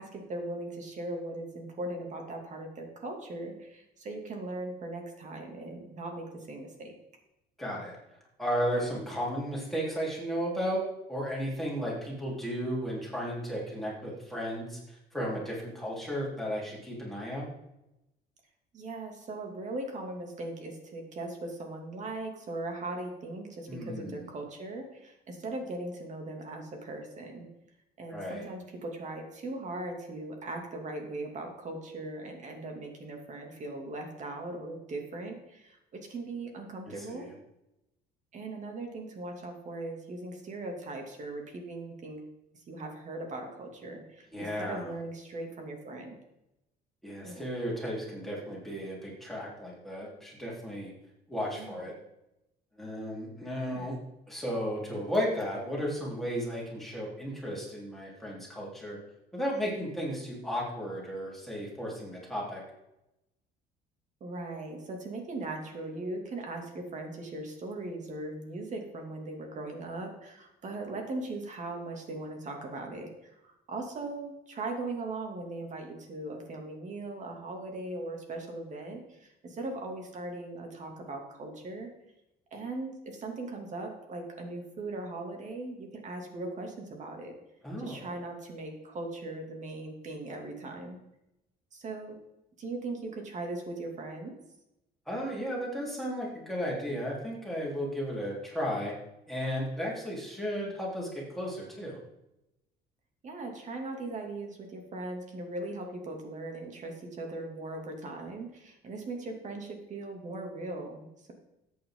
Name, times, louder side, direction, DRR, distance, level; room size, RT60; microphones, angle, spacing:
voice 1, 0.0-7.0 18.7-27.5 28.0-37.3 38.3-42.2 42.7-46.2 47.2-47.4 51.5-51.8 53.6-53.9 64.2-81.9 82.5-87.4 87.8-91.0 91.7-92.2 92.6-94.4 103.2-111.3, right 2 dB, 45° right, 2 dB, 2.8 m, -39 dB
voice 2, 7.6-8.0 8.4-10.8 11.1-17.5 23.7-24.2 28.1-28.5 37.1-37.3 44.3-44.9 47.0-50.9 51.3-51.9 52.8-53.9 54.3-59.0 59.3-62.6 87.6-88.1 95.1-98.9 99.3-102.0, equal, ahead, -5 dB, 4.1 m, -34 dB
13.5 x 8.8 x 4.0 m, 0.89 s
cardioid pair, 110°, 17 cm